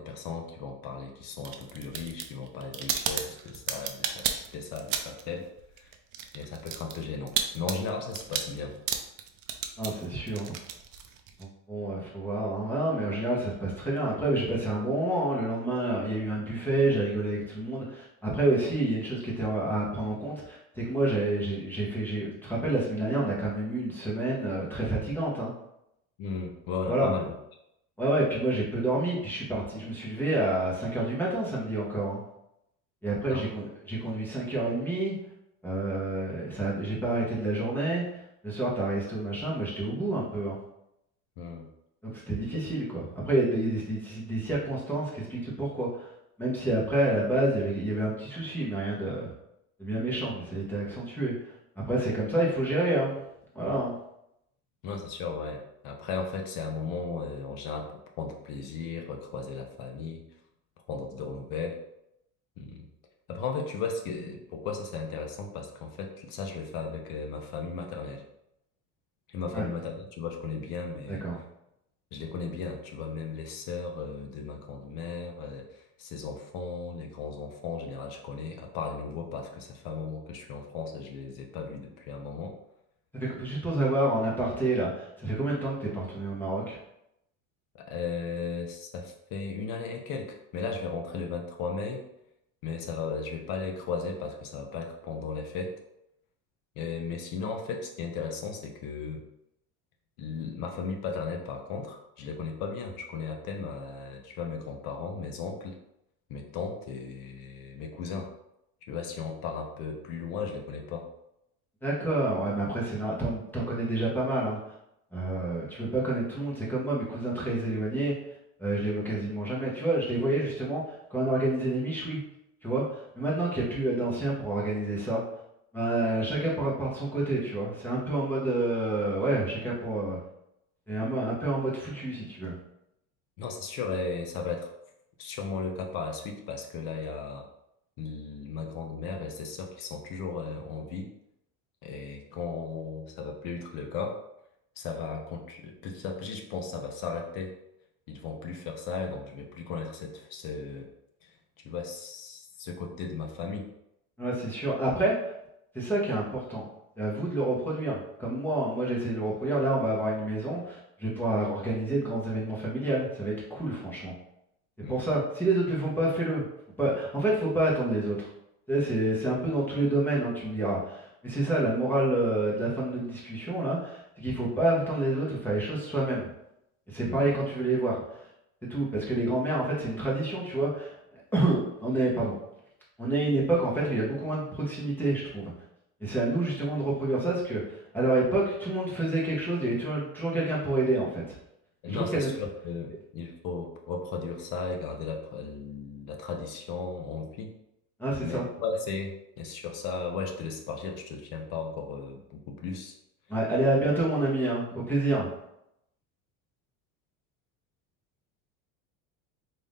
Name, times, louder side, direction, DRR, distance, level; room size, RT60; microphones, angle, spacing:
voice 1, 0.0-5.5 5.8-5.9 6.3-8.8 26.2-27.3 33.3-33.4 41.4-41.7 42.5-42.6 54.8-57.9 58.2-60.2 60.9-61.8 62.6-62.9 63.3-68.2 69.3-71.3 72.1-82.5 87.7-92.0 92.6-95.8 96.8-99.2 100.2-105.8 106.3-108.3 108.9-111.1 133.4-134.7 135.2-137.5 138.0-141.1 141.8-144.2 144.8-147.5 148.1-150.9 151.2-151.3 151.6-153.7 164.8-165.1 177.0-177.3 191.8-197.5 198.2-203.0, left 5 dB, 65° left, 3 dB, 0.6 m, -36 dB
sound 1, 1.4-5.3 5.6-11.4, right 9 dB, 65° right, 0.6 m, -33 dB
voice 2, 9.8-10.5 11.4-25.5 26.9-27.1 28.0-32.2 33.0-35.2 35.6-40.6 42.0-46.1 46.4-49.3 49.8-53.1 53.5-53.9 69.5-69.7 71.1-71.4 83.2-86.8 111.8-114.6 115.1-118.1 118.6-122.2 122.6-125.2 125.7-130.2 130.9-132.6 154.2-155.3 155.7-156.6 157.0-164.1 164.9-166.4 166.8-168.3 168.7-176.2 176.9-178.2 178.7-181.0 181.3-182.3 183.0-185.5 186.0-191.4 191.9-192.3 198.0-198.5 203.3-205.3, right 2 dB, 5° left, -6 dB, 0.8 m, -28 dB
3.9 x 2.6 x 3.5 m, 0.81 s
cardioid pair, 145°, 38 cm